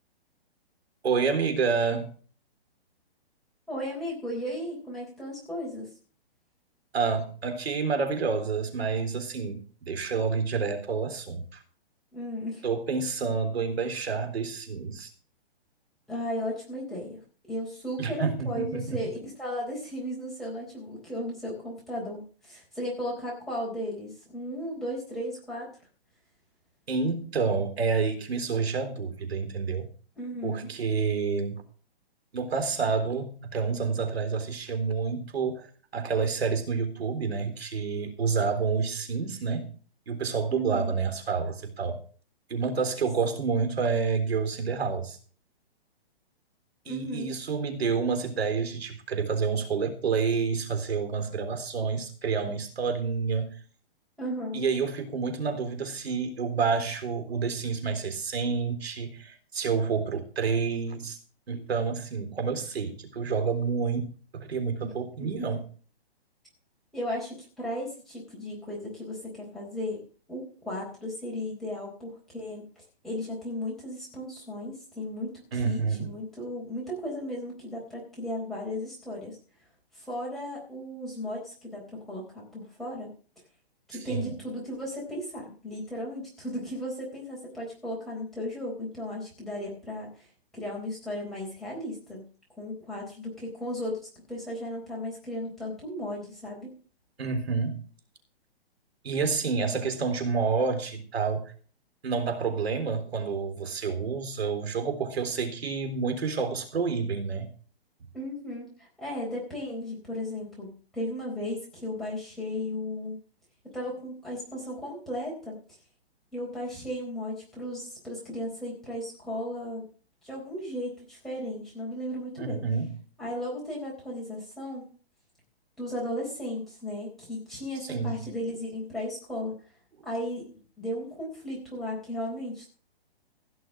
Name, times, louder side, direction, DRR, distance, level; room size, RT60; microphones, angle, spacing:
voice 1, 1.0-2.1 6.9-11.6 12.6-15.1 18.0-19.0 26.9-29.9 30.4-31.6 32.3-35.7 35.9-39.7 40.1-42.0 42.5-45.2 46.9-53.6 54.5-61.2 61.5-65.6 75.5-76.1 83.9-84.3 97.2-97.8 99.0-101.5 102.0-107.5 122.4-122.9 127.9-128.2, right 5 dB, 80° right, 6 dB, 3.8 m, -29 dB
voice 2, 3.7-5.9 12.1-12.6 16.1-17.2 17.5-25.7 30.2-30.7 40.5-40.9 46.8-47.4 54.2-54.7 65.2-65.3 66.9-70.0 70.3-79.4 79.9-83.1 83.9-92.3 92.6-94.0 94.3-96.7 108.1-113.2 113.7-115.6 116.3-119.8 120.2-122.6 123.2-124.9 125.8-129.5 130.0-130.5 130.8-132.7, left 1 dB, ahead, -5 dB, 4.0 m, -35 dB
16.5 x 6.4 x 6.3 m, 0.41 s
hypercardioid pair, 155°, 31 cm